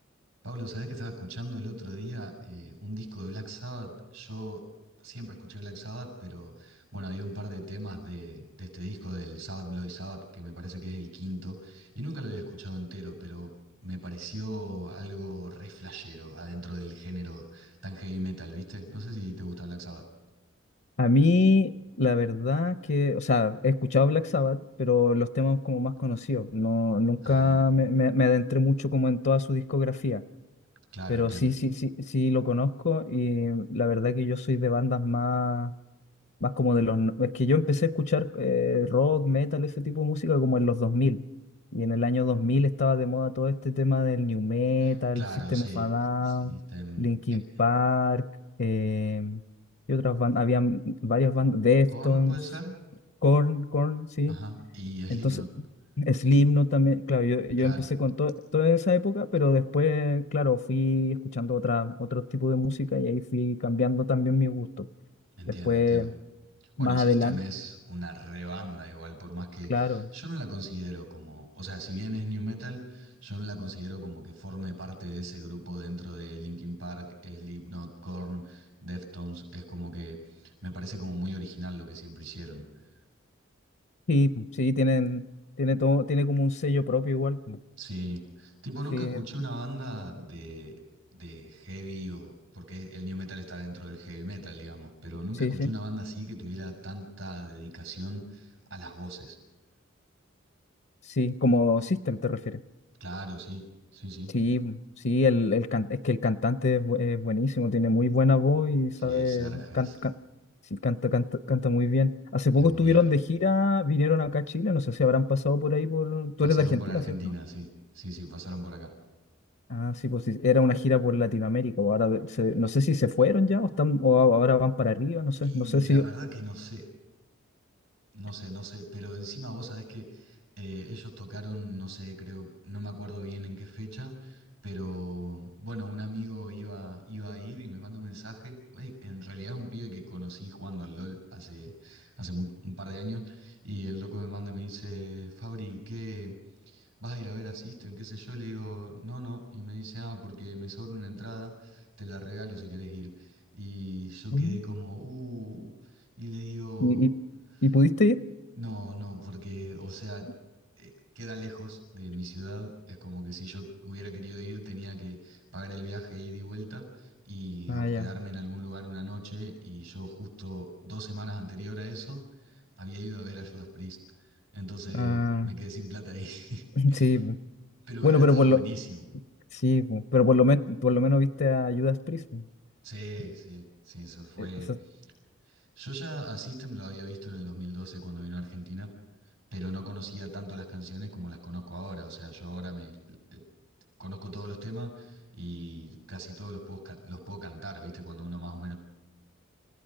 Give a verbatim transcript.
Pablo, ¿sabés que estaba escuchando el otro día eh, un disco de Black Sabbath? Yo siempre escuché Black Sabbath, pero bueno, había un par de temas de, de este disco del Sabbath Bloody Sabbath, que me parece que es el quinto, y nunca lo había escuchado entero, pero me pareció algo re flashero adentro del género tan heavy metal, ¿viste? No sé si te gusta Black Sabbath. A mí, la verdad que, o sea, he escuchado Black Sabbath, pero los temas como más conocidos. No, nunca Ah, me, me- me adentré mucho como en toda su discografía, claro, pero sí, entiendo. sí, sí, sí lo conozco y la verdad que yo soy de bandas más, más como de los... no- Es que yo empecé a escuchar eh, rock, metal, ese tipo de música como en los dos mil. Y en el año dos mil estaba de moda todo este tema del new metal, Claro, System of a sí. Down, System, Linkin eh, Park, eh, y otras bandas, había varias bandas, Korn puede ser. Deftones, Korn, Korn, sí. Ajá, y Entonces, Slipknot. Slipknot también, claro, yo, yo Claro, empecé con to- toda esa época, pero después, claro, fui escuchando otra, otro tipo de música y ahí fui cambiando también mi gusto. entiendo, Después, entiendo. Bueno, más System adelante, es una rebanda igual, por más que claro, yo no la considero como, o sea, si bien es new metal, yo no la considero como que forme parte de ese grupo dentro de Linkin Park, Slipknot, Korn, Deftones, es como que me parece como muy original lo que siempre hicieron. sí, sí, tienen, tiene todo, tiene como un sello propio igual. Sí, tipo nunca Sí, escuché una banda de, de heavy, o- porque el new metal está dentro del heavy metal, digamos, pero nunca sí, escuché una sí. banda así que tuviera tanta dedicación a las voces. Sí, como System te refieres. Claro, sí, sí, sí. Sí, sí, el, el can- es que el cantante es, bu- es buenísimo, tiene muy buena voz y Sí, sabe, Serja can- es can- sí, canta, canta, canta muy bien. Hace poco estuvieron de envidiable. gira, vinieron acá a Chile, no sé si habrán pasado por ahí por... Tú eres de Pasaron por Argentina, ¿cierto? Argentina, sí, sí, sí, pasaron por acá. Ah, sí, pues sí, era una gira por Latinoamérica, o ahora de- se- no sé si se fueron ya o, están, o ahora van para arriba, no sé, no sé Y la si... verdad que no sé, no sé, no sé, pero encima vos sabés que eh, ellos tocaron, no sé, creo, no me acuerdo bien en qué fecha, pero bueno, un amigo iba, iba a ir y me manda un mensaje, eh, en realidad un pibe que conocí jugando al LOL hace, hace un, un par de años, y el loco me manda y me dice, Fabri, ¿qué? ¿Vas a ir a ver a System? ¿Qué sé yo? Le digo, no, no, y me dice, ah, porque me sobra una entrada, te la regalo si querés ir. Y yo quedé como, uh, y le ¿Y, digo, y, y pudiste ir? no, no, porque, o sea, eh, queda lejos de mi ciudad. Es como que si yo hubiera querido ir, tenía que pagar el viaje ida y vuelta y Ah, ya. hospedarme en algún lugar una noche. Y yo, justo dos semanas anterior a eso, había ido a ver a Judas Priest. Entonces Ah, me quedé sin plata ahí. sí. Pero Bueno, hubiera pero por estado lo... buenísimo. Sí, po, pero por lo, men- por lo menos viste a Judas Priest. Po. Sí, sí, sí, eso Eh, fue. esa- Yo ya a System lo había visto en el dos mil doce cuando vino a Argentina, pero no conocía tanto las canciones como las conozco ahora. O sea, yo ahora me eh, conozco todos los temas y casi todos los puedo, los puedo cantar, ¿viste? Cuando uno más o menos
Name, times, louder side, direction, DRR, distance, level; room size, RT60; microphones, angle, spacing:
voice 1, 0.4-4.6 5.0-13.5 13.8-20.0 27.2-27.6 30.9-31.5 44.8-45.9 46.2-47.4 51.9-52.8 54.3-55.5 57.6-57.9 65.4-66.1 66.8-82.6 87.8-90.7 91.1-99.4 103.0-103.7 103.9-104.3 109.0-110.0 112.5-113.1 116.4-117.7 117.9-118.9 125.4-126.8 128.1-146.4 146.7-157.1 158.6-160.3 160.8-177.1 177.9-179.0 182.8-185.1 185.5-188.9 189.5-193.4 194.0-198.8, equal, 90° right, 3 dB, 7.2 m, -39 dB
voice 2, 21.0-30.2 31.1-35.7 36.4-41.2 41.7-45.2 45.5-46.5 47.0-48.2 48.6-49.4 49.9-52.4 53.2-54.4 55.1-55.4 56.0-64.9 65.6-66.1 66.8-67.4 69.7-70.1 84.1-85.2 85.6-87.6 88.9-89.2 95.4-95.7 101.0-102.6 104.3-104.8 105.0-110.1 110.7-117.2 119.7-126.1 154.3-154.6 156.8-157.1 157.6-158.2 167.7-168.1 174.9-175.5 176.8-177.4 178.0-178.6 179.5-182.4 184.4-184.5, left 3 dB, 55° left, 13 dB, 0.6 m, -24 dB
29.5 x 16.0 x 6.4 m, 1.2 s
head